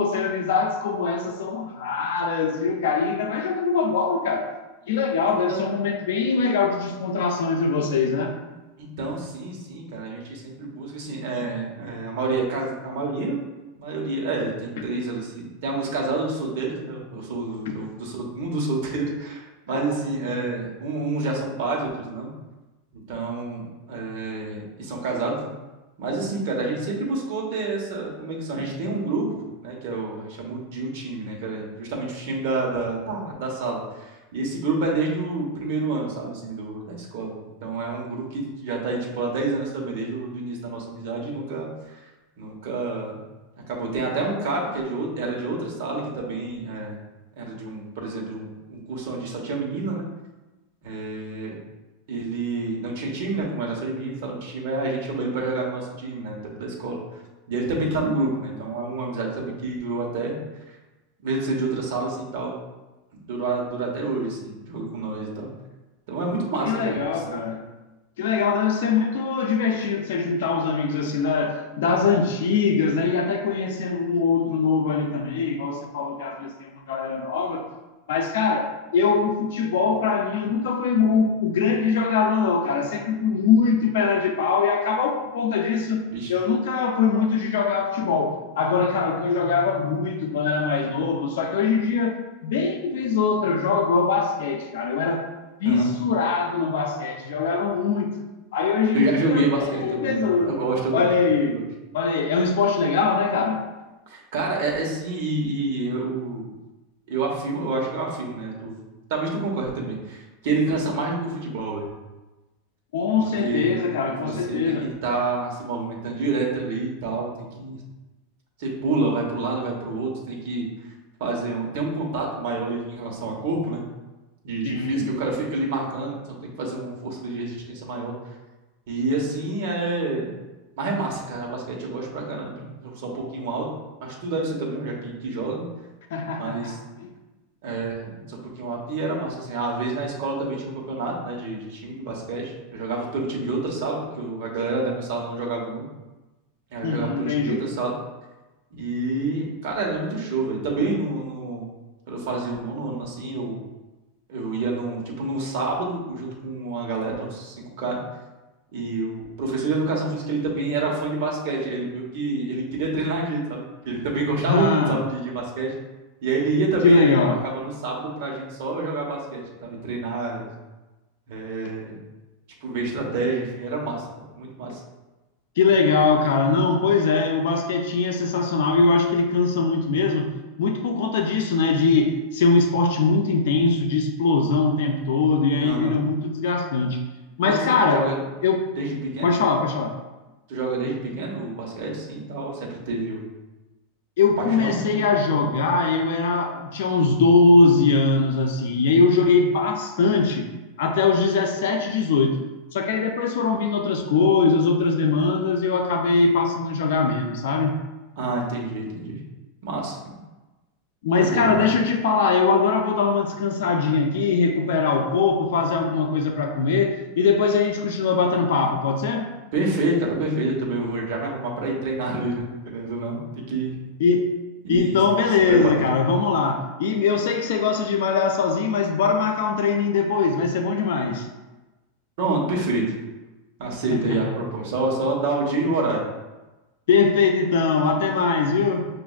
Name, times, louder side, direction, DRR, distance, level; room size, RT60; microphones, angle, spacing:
voice 1, 0.0-4.5 4.9-8.4 11.4-11.5 17.7-17.8 57.8-58.1 66.6-67.6 68.2-77.6 78.1-86.0 86.3-95.3 95.6-98.2 98.5-100.6 100.9-101.6 101.9-103.6 112.9-114.9 124.6-125.1 136.1-136.8 146.8-147.6 164.5-165.0 166.8-167.4 175.6-180.3 180.6-187.0 187.4-188.1 188.4-188.6 189.2-190.0 194.2-200.5 200.8-202.4 202.7-207.7 211.0-219.3 224.0-224.3 224.7-231.3 234.1-234.2 236.9-238.8, left 4 dB, 80° left, 4 dB, 0.5 m, -22 dB
voice 2, 5.3-5.7 8.8-13.4 13.8-22.3 22.9-25.5 26.0-37.3 37.6-42.0 42.4-43.2 43.7-47.0 47.4-50.1 50.8-51.6 52.1-57.0 57.5-60.3 61.2-62.5 63.2-65.5 66.1-67.5 86.1-86.3 95.6-95.9 98.9-101.1 101.4-101.7 104.1-106.5 107.1-108.8 109.1-111.9 113.2-113.8 114.2-117.3 117.6-117.8 118.6-120.7 121.2-123.8 124.4-128.1 128.9-130.4 130.8-133.7 134.0-135.7 136.3-136.8 137.6-145.8 146.7-147.9 148.7-151.7 152.1-153.6 154.3-158.0 158.7-165.7 166.2-170.5 171.3-172.0 172.6-174.1 174.3-174.8 185.6-186.0 187.4-188.2 188.8-189.3 190.5-193.2 194.4-195.1 208.2-209.2 209.6-210.2 211.2-211.7 219.5-223.8 224.6-225.0 225.5-225.8 232.2-233.0 233.6-236.0, right 3 dB, 65° right, -1 dB, 1.0 m, -28 dB
6.1 x 2.5 x 2.4 m, 1.1 s
supercardioid pair, 155°, 0 cm